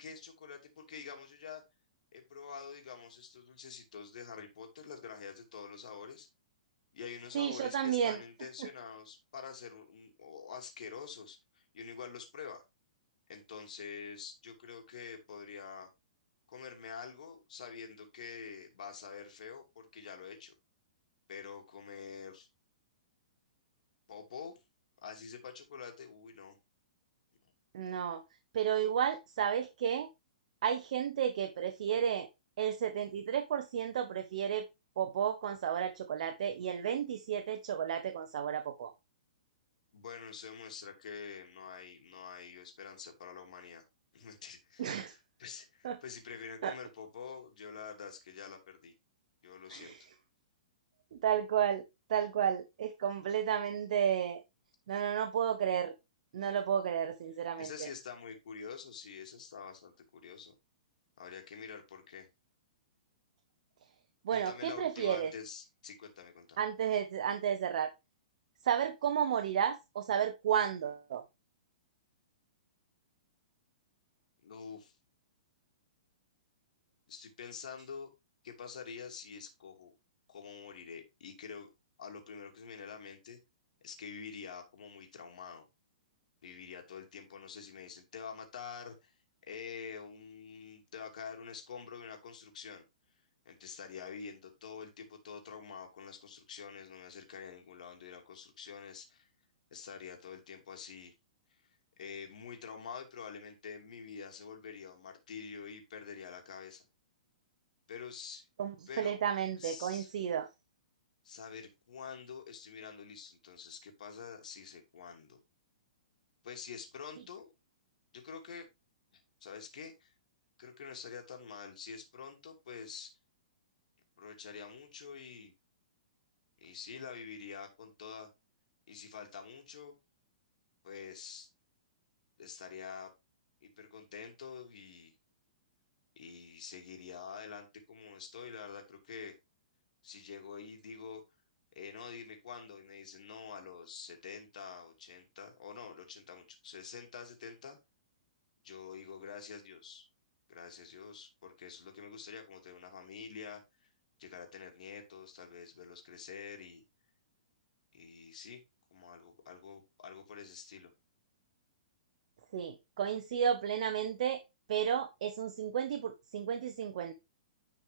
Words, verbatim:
qué es chocolate, porque digamos yo ya he probado, digamos, estos dulcecitos de Harry Potter, las grajeas de todos los sabores, y hay unos Sí, yo sabores que están también. intencionados para ser un- o asquerosos, y uno igual los prueba. Entonces, yo creo que podría comerme algo sabiendo que va a saber feo porque ya lo he hecho, pero comer popo, así sepa chocolate, uy, no. No, pero igual, ¿sabes qué? Hay gente que prefiere, el setenta y tres por ciento prefiere popó con sabor a chocolate y el veintisiete por ciento chocolate con sabor a popó. Bueno, eso demuestra que no hay, no hay esperanza para la humanidad. Mentira. Pues, pues si prefieren comer popo, yo la verdad es que ya la perdí. Yo lo siento. Tal cual, tal cual. Es completamente... No, no, no puedo creer. No lo puedo creer, Ese sí sinceramente. está muy curioso, sí, ese está bastante curioso. Habría que mirar por qué. Bueno, Cuéntame ¿qué la última prefieres antes. Sí, cuéntame, contame. antes de, antes de cerrar? ¿Saber cómo morirás o saber cuándo? Uf, estoy pensando qué pasaría si escojo cómo moriré. Y creo, a lo primero que se me viene a la mente es que viviría como muy traumado. Viviría todo el tiempo, no sé si me dicen, te va a matar, eh, un- te va a caer un escombro de una construcción. Entonces estaría viviendo todo el tiempo todo traumado con las construcciones, no me acercaría a ningún lado donde hubiera construcciones, estaría todo el tiempo así, eh, muy traumado y probablemente mi vida se volvería un martirio y perdería la cabeza. Pero, s- pero Completamente, s- coincido. saber cuándo estoy mirando listo. Entonces, ¿qué pasa si sé cuándo? Pues si es pronto, yo creo que, ¿sabes qué? Creo que no estaría tan mal. Si es pronto, pues aprovecharía mucho y, y sí, la viviría con toda. Y si falta mucho, pues estaría hiper contento y, y seguiría adelante como estoy. La verdad, creo que si llego y digo, eh, no, dime cuándo, y me dicen, no, a los setenta ochenta o no, los ochenta mucho, sesenta setenta yo digo, gracias Dios, gracias Dios, porque eso es lo que me gustaría, como tener una familia, llegar a tener nietos, tal vez verlos crecer y, y sí, como algo, algo, algo por ese estilo. Sí, coincido plenamente, pero es un cincuenta y, por- cincuenta y cincuenta.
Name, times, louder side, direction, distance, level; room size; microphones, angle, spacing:
voice 1, 0.0-1.6 2.1-6.3 6.9-12.6 13.3-15.9 16.5-20.5 21.3-22.5 24.1-24.6 25.0-26.6 39.9-43.8 44.1-48.9 49.4-49.9 57.6-60.5 61.2-62.3 64.3-66.6 74.4-75.0 77.1-78.1 78.4-79.9 80.3-81.7 82.0-83.4 83.8-85.6 86.4-89.1 89.5-92.8 93.4-99.3 99.7-101.1 102.0-106.8 107.9-108.5 108.9-109.2 109.6-110.1 111.2-115.4 116.4-117.5 118.1-118.7 119.1-120.1 120.6-123.1 124.2-125.5 126.6-128.3 128.9-129.9 130.8-131.5 132.4-133.1 133.6-135.1 136.2-139.3 140.0-141.2 141.7-147.8 148.6-150.0 150.5-153.9 154.2-156.8 157.9-158.6 158.9-160.9, left 6 dB, 70° left, 2.7 m, -47 dB
voice 2, 7.3-8.2 8.6-8.7 27.7-28.2 28.5-30.1 30.6-32.3 32.6-34.6 35.0-38.9 44.8-45.1 45.8-46.0 46.6-46.7 49.7-50.0 51.1-51.8 52.1-54.4 54.9-55.9 56.3-57.9 64.2-65.3 66.6-67.9 68.6-71.2 108.6-110.5 162.5-167.1, right 8 dB, 65° right, 1.3 m, -32 dB
10.5 x 5.0 x 3.5 m
hypercardioid pair, 140°, 4 cm